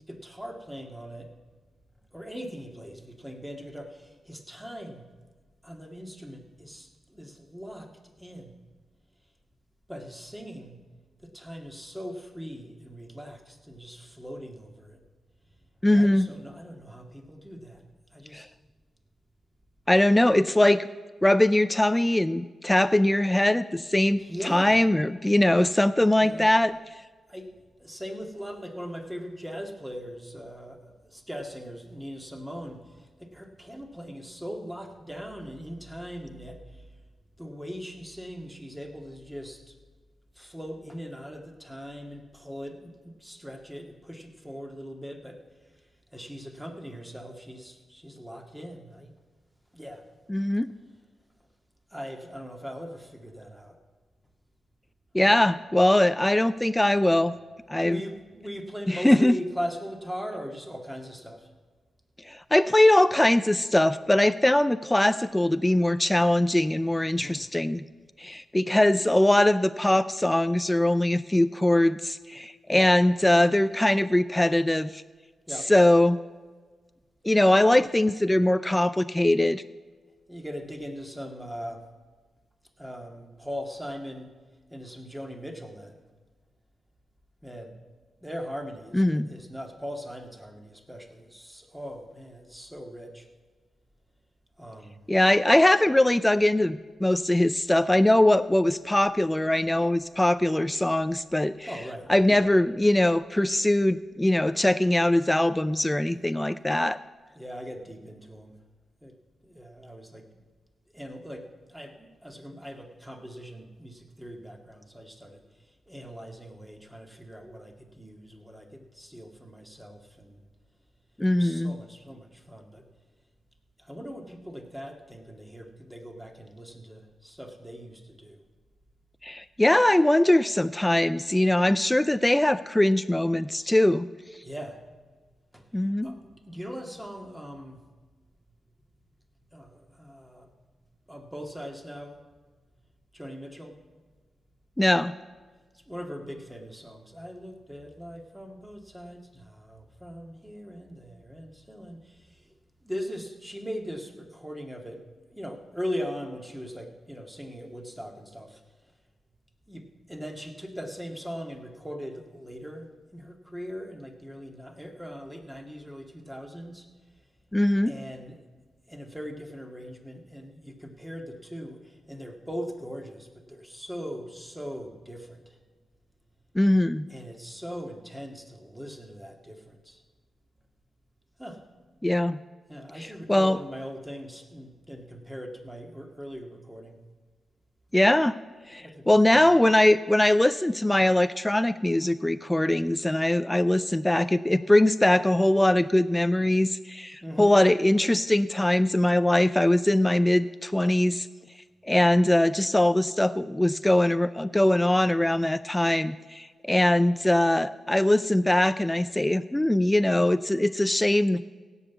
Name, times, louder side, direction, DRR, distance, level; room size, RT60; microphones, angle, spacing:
voice 1, 0.1-1.3 2.1-5.0 5.6-7.9 8.2-8.5 9.9-10.8 11.2-15.0 15.9-17.8 18.1-18.5 24.2-24.8 26.2-26.5 27.3-27.5 27.8-36.9 37.4-39.8 40.4-45.8 46.1-49.1 49.7-50.0 51.9-53.8 55.2-55.3 57.8-61.5 67.1-67.4 72.7-72.9 75.5-75.7 77.6-77.8 80.3-81.8 82.8-84.3 84.7-86.0 87.4-87.7 88.2-93.3 94.6-95.0 101.7-102.5 107.4-108.5 109.0-109.2 109.4-110.3 110.9-120.4 121.3-122.8 123.8-128.4 134.4-134.8 135.5-137.8 139.5-140.5 141.1-142.2 143.1-143.7 145.7-152.5 152.8-155.0 155.3-158.6 159.7-166.9 167.9-168.4 168.9-175.6 177.1-180.0 181.4-181.6 182.7-187.0 188.8-189.4 197.2-197.6, equal, 10° right, 3 dB, 2.0 m, -40 dB
voice 2, 15.8-16.3 18.3-18.5 19.9-20.8 21.2-26.7 50.3-50.7 55.1-57.3 57.7-58.0 58.9-59.3 62.3-67.9 68.2-75.0 75.7-76.2 77.2-79.6 88.9-89.3 95.1-101.7 102.1-107.0 121.2-121.7 129.2-134.1 135.7-136.1 144.8-145.1 167.5-167.9 176.6-177.1 182.0-182.4 183.3-183.6 187.9-188.4 188.7-201.3 201.9-211.5, left 1 dB, 10° left, 12 dB, 0.4 m, -22 dB
16.5 x 5.6 x 8.2 m, 1.4 s
cardioid pair, 60°, 0 cm